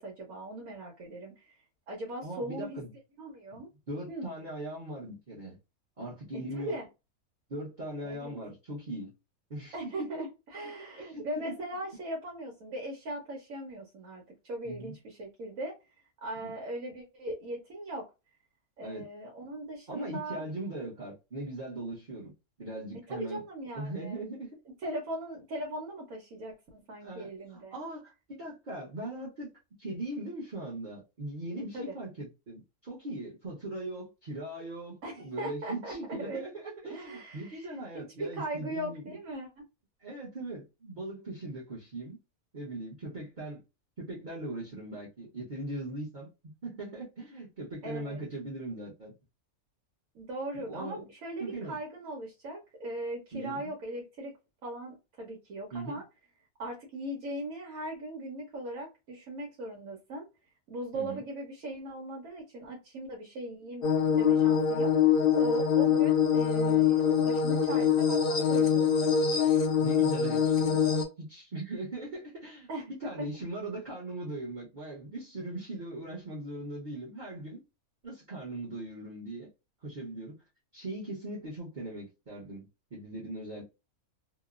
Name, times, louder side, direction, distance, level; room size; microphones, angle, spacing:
voice 1, 0.0-1.5 1.9-2.8 3.2-3.7 4.1-4.3 6.3-6.9 8.0-8.4 9.7-15.8 16.2-18.1 18.8-20.5 23.1-24.2 24.8-27.7 31.7-31.9 35.0-36.4 36.9-37.7 38.2-39.6 47.8-48.2 50.1-54.3 54.6-56.0 56.6-60.3 60.7-64.9 65.3-69.1 72.7-73.3, right 1 dB, 70° right, 1.2 m, -39 dB
voice 2, 2.2-2.9 3.5-3.6 3.9-5.6 6.0-6.7 7.5-9.1 9.5-10.3 10.7-11.5 14.6-14.9 16.4-16.5 18.8-19.1 19.9-22.3 22.6-23.4 23.7-24.5 27.0-29.5 29.8-39.2 40.0-42.2 42.5-43.6 44.0-46.3 46.6-49.1 50.5-51.1 51.4-51.8 53.3-53.7 55.7-56.0 60.9-61.2 69.8-70.8 71.2-77.6 78.0-79.5 79.8-80.4 80.7-83.6, right 1 dB, 40° right, 0.9 m, -40 dB
sound 1, 63.8-71.0, left 7 dB, 85° left, 0.5 m, -24 dB
2.9 x 2.1 x 2.4 m
omnidirectional pair, 1.6 m